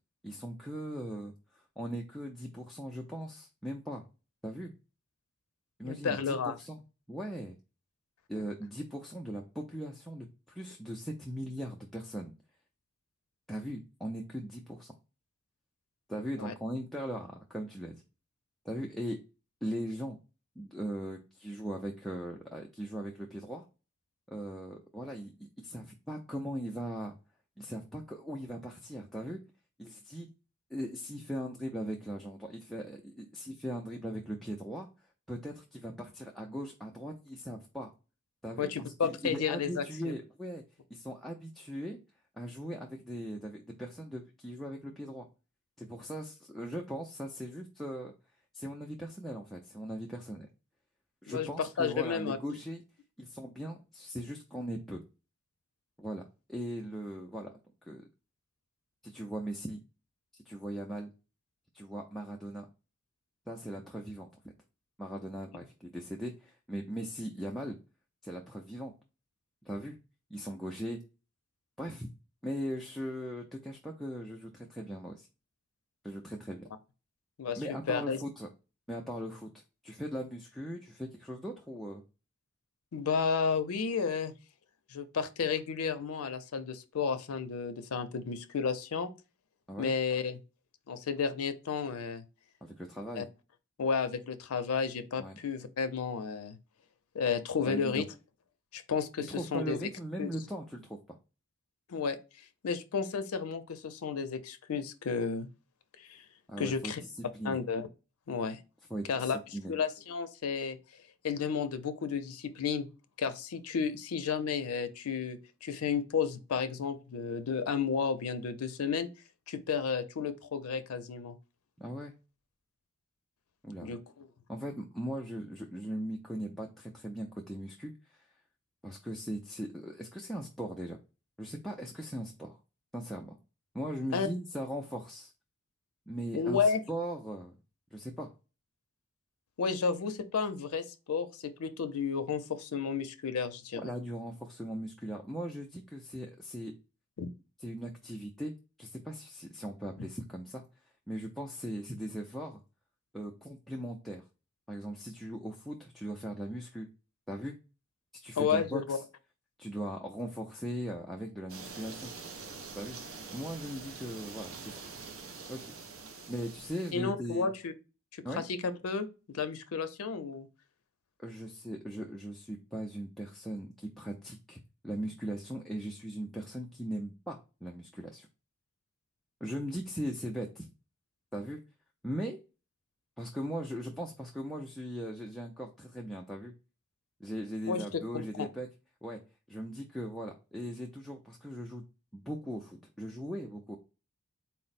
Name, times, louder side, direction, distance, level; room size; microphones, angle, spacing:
voice 1, 0.2-4.0 4.4-4.7 5.8-6.8 7.1-7.6 8.3-12.3 13.5-14.9 16.1-18.0 18.6-19.2 19.6-20.2 20.6-23.6 24.3-27.2 27.6-29.4 29.8-30.3 30.7-34.9 35.3-37.9 38.4-40.6 40.9-42.0 42.4-45.3 45.8-48.1 48.5-50.5 51.2-52.8 53.2-55.0 56.0-58.1 59.0-59.8 60.5-61.1 61.7-62.7 63.5-64.5 65.0-67.8 68.2-69.0 69.6-70.0 70.3-71.0 71.8-72.1 72.4-75.3 76.0-76.7 77.6-78.5 78.9-82.0 89.7-89.9 92.6-93.3 95.2-95.4 97.7-98.0 99.3-101.2 106.5-107.6 108.9-109.8 121.8-122.1 123.6-124.0 124.5-128.3 128.8-131.0 131.4-132.6 132.9-133.4 133.7-135.3 136.1-137.6 137.9-138.3 143.7-146.7 147.6-150.6 151.1-152.6 153.1-154.3 154.7-156.9 157.3-157.6 158.1-159.0 159.6-162.1 162.7-163.0 163.3-164.8 165.5-165.7 166.3-167.5 168.2-168.4 171.2-178.3 179.4-180.7 181.3-181.6 182.0-182.4 183.2-186.5 187.2-188.7 189.0-189.2 189.5-191.8 192.1-193.8, equal, ahead, 0.3 m, -39 dB
voice 2, 5.8-6.5 16.4-16.5 38.6-39.8 51.3-52.4 77.4-77.6 77.9-78.2 82.9-84.3 84.9-89.1 89.8-90.4 90.9-92.2 93.2-93.3 93.8-96.6 97.1-98.1 98.7-99.8 100.2-100.3 101.9-102.2 102.6-105.5 106.0-106.2 106.6-107.0 107.4-107.9 108.3-108.6 109.1-109.4 109.7-110.8 111.2-112.9 113.2-119.1 119.5-121.4 123.8-124.3 134.1-134.3 136.3-136.8 139.6-143.9 147.2-147.3 158.4-159.0 166.9-167.7 168.1-170.5 187.7-187.8 188.1-188.5, left 6 dB, 80° left, 0.5 m, -32 dB
Nightscapes Asplund ett min, 161.5-166.9, right 4 dB, 70° right, 0.6 m, -45 dB
4.2 x 2.0 x 4.0 m
head